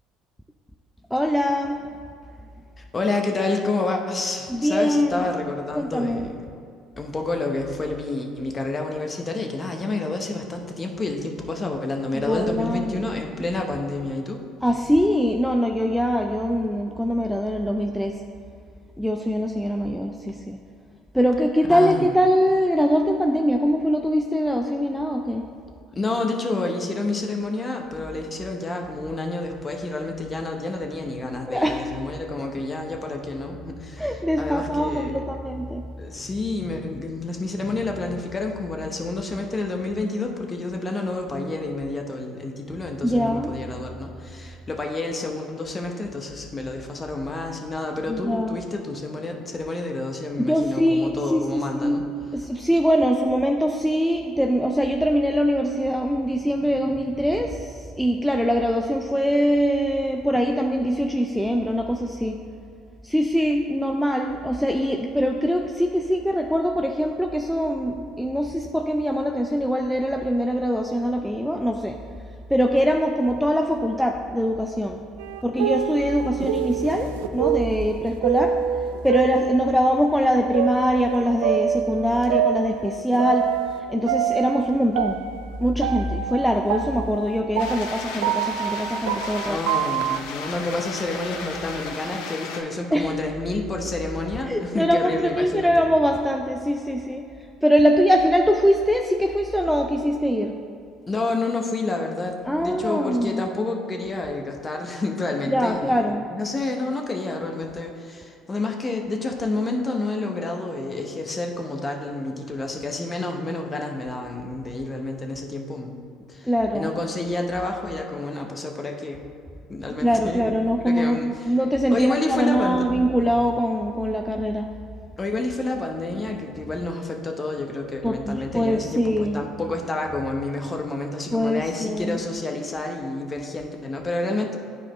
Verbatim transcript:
Hola, Hola, ¿qué tal? ¿Cómo vas? Sabes, estaba bien, recordando cuéntame. eh, un poco lo que fue mi, mi carrera universitaria y que nada, ya me gradué hace bastante tiempo y el tiempo pasa volando. Me gradué el dos mil ¿Verdad? veintiuno en plena pandemia. ¿Y tú? Ah, sí, no, no, yo ya, yo mm, cuando me gradué en el dos mil tres, yo soy una señora mayor, sí, sí. Pero ¿qué, qué tal, qué Ah, tal graduarte en pandemia? ¿Cómo fue? ¿No tuviste graduación ni nada o qué? no, de hecho hicieron mi ceremonia, pero la hicieron ya como un año después y realmente ya no, ya no tenía ni ganas de ir a la ceremonia, era como que ya, ya para qué, ¿no? Además Desfasado que completamente. sí, me- las- mi ceremonia la planificaron como para el segundo semestre del dos mil veintidós porque yo de plano no me pagué de inmediato el, el título, entonces no me Ya, podía graduar, ¿no? Lo pagué el segundo semestre, entonces me lo desfasaron más y nada, pero tú ya. tuviste tu ceremonia, ceremonia de graduación, me Yo imagino, como sí, todo, sí, como sí, manda, ¿no? sí. S- Sí, bueno, en su momento sí. Term- o sea, yo terminé la universidad en diciembre de dos mil tres y claro, la graduación fue por ahí también dieciocho de diciembre, una cosa así. Sí, sí, normal. O sea, y, pero creo que sí que sí que recuerdo, por ejemplo, que eso, y no sé por qué me llamó la atención, igual era la primera graduación a la que iba, no sé, pero que éramos como toda la facultad de educación, porque yo estudié educación inicial, ¿no? De preescolar, pero era, nos grabamos con las de primaria, con las de secundaria, con las de especial, entonces éramos un montón, mucha gente, fue largo, eso me acuerdo yo, que era como pasa gente, pasa gente, pasa gente todo el rato. No, no, no, que pasa ceremonias norteamericanas que he visto que son como tres mil por ceremonia, No qué éramos horrible, tres mil, pero imagínate. éramos bastantes, sí, sí, sí. Pero la tuya, al final tú fuiste, sí que fuiste o no quisiste ir. No, no, no fui, la verdad. De hecho, porque Ah, tampoco quería eh, gastar realmente ya, claro. y no sé, no, no quería realmente. Además que, de hecho, hasta el momento no he logrado eh, ejercer como tal mi título, así que así menos, menos ganas me daban de ir realmente en ese tiempo. Y no Claro, conseguía trabajo y era como, no, pasó por aquí. claro, claro, Realmente, no, creo como que... no, um, no te O sentías igual y fue para la nada pandemia. vinculado con, con la carrera. O igual y fue la pandemia que, que igual nos afectó a todos, yo creo que Pues, mentalmente yo en pues ese tiempo pues sí, tampoco estaba como en mi mejor momento, así como de, pues ay, sí quiero sí. socializar y ver gente, ¿no? Pero realmente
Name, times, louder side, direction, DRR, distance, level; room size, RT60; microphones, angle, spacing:
voice 1, 1.1-1.9 4.5-5.3 5.8-6.3 12.1-13.2 14.6-18.2 19.0-20.6 21.1-25.4 31.5-31.8 34.0-35.8 43.0-43.5 48.1-48.6 50.4-52.1 52.3-62.4 63.0-72.0 72.5-75.0 75.4-78.6 79.0-83.5 83.9-85.2 85.6-89.6 92.9-93.2 94.5-97.3 97.6-100.5 102.5-103.5 105.5-106.3 116.4-116.9 120.0-124.7 128.0-129.4 131.3-132.2, equal, ahead, 2 dB, 0.4 m, -23 dB
voice 2, 2.9-6.4 7.0-14.4 21.6-22.2 25.9-35.2 36.0-52.0 89.5-95.9 101.1-116.0 116.3-119.2 119.7-121.5 121.9-122.8 125.2-134.6, left 2 dB, 25° left, 3 dB, 0.9 m, -29 dB
sound 1, 75.2-80.0 80.5-83.8 84.1-90.2, right 9 dB, 90° right, 0.3 m, -26 dB
sound 2, 87.6-92.6, left 4 dB, 80° left, 0.6 m, -35 dB
9.7 x 4.5 x 3.0 m, 2.4 s
supercardioid pair, 80°, 0 cm